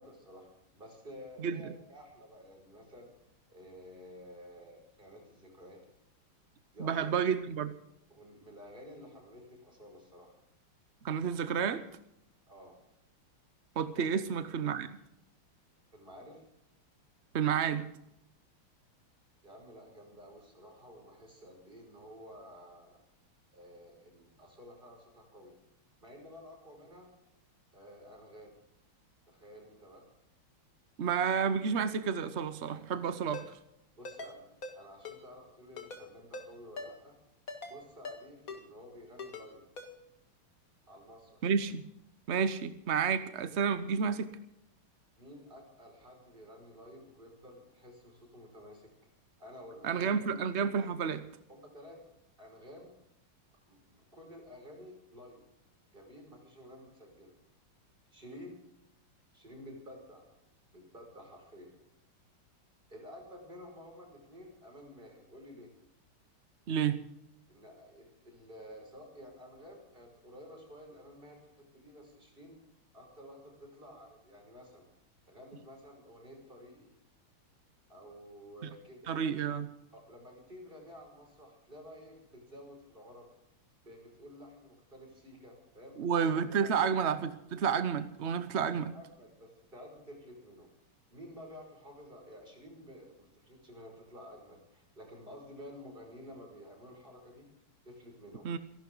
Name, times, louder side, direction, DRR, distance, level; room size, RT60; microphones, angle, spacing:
voice 1, 0.0-3.1 3.5-5.8 6.7-7.1 8.1-10.3 12.5-12.8 13.9-14.0 15.9-16.4 19.4-23.0 23.5-25.5 26.0-27.1 27.7-28.5 29.3-30.1 34.0-37.2 37.6-39.6 40.9-41.5 45.2-48.9 49.4-50.4 51.5-52.0 52.4-52.9 53.7-55.4 55.9-57.4 58.1-58.6 59.3-60.2 60.7-61.7 62.9-65.7 67.5-72.6 72.9-74.9 75.3-76.9 77.9-79.1 79.9-83.3 83.8-86.8 88.9-90.7 91.1-97.5 97.8-98.5, equal, 20° right, 1 dB, 5.6 m, -52 dB
voice 2, 1.4-1.7 6.8-7.7 11.0-11.8 13.8-15.0 17.3-17.9 31.0-33.6 41.4-41.8 42.3-44.3 49.8-51.2 66.7-67.0 79.1-79.7 86.0-88.9 98.4-98.6, right 7 dB, 75° right, 12 dB, 0.6 m, -30 dB
Ringtone, 33.3-33.5 34.0-34.3 34.6-34.8 35.0-35.2 35.8-36.0 36.3-36.5 36.8-36.9 37.5-37.8 38.0-38.2 38.5-38.6 39.2-39.5 39.8-39.9, left 3 dB, 40° left, 2.2 m, -42 dB
28.0 x 11.5 x 3.8 m, 0.83 s
omnidirectional pair, 2.3 m